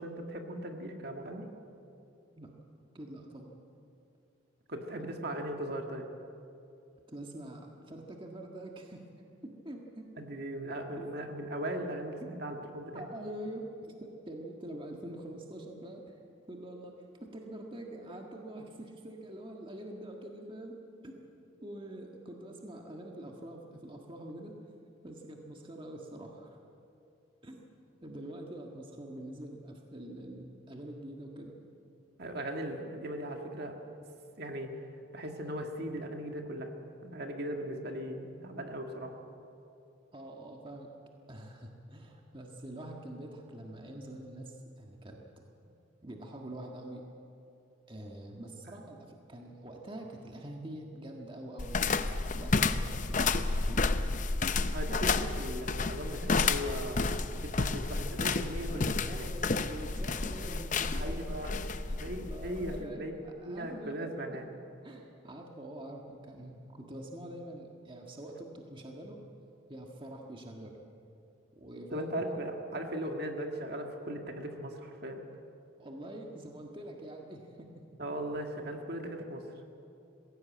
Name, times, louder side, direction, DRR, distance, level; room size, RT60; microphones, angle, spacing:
voice 1, 0.0-1.5 4.7-6.1 10.2-13.1 32.2-33.7 34.4-34.7 35.1-36.7 37.0-39.2 54.7-57.0 57.4-59.3 60.9-61.5 62.0-63.1 63.5-64.4 71.9-75.2 78.0-79.4, right 1 dB, 50° right, 3 dB, 1.9 m, -38 dB
voice 2, 2.9-3.5 5.0-5.1 7.1-9.1 9.4-10.1 10.9-11.1 12.2-12.3 12.9-16.2 16.5-20.8 21.0-21.3 21.6-24.6 25.0-26.6 27.4-27.7 28.0-31.5 40.1-40.9 41.3-45.2 45.7-45.8 46.0-47.1 47.9-52.1 52.3-53.9 58.8-64.1 64.8-69.2 69.7-70.8 71.5-72.1 75.8-77.9 78.3-78.4, right 1 dB, 25° right, 1 dB, 1.6 m, -45 dB
sound 1, 51.6-62.8, left 4 dB, 35° left, 0.6 m, -31 dB
20.5 x 16.5 x 8.6 m, 2.7 s
head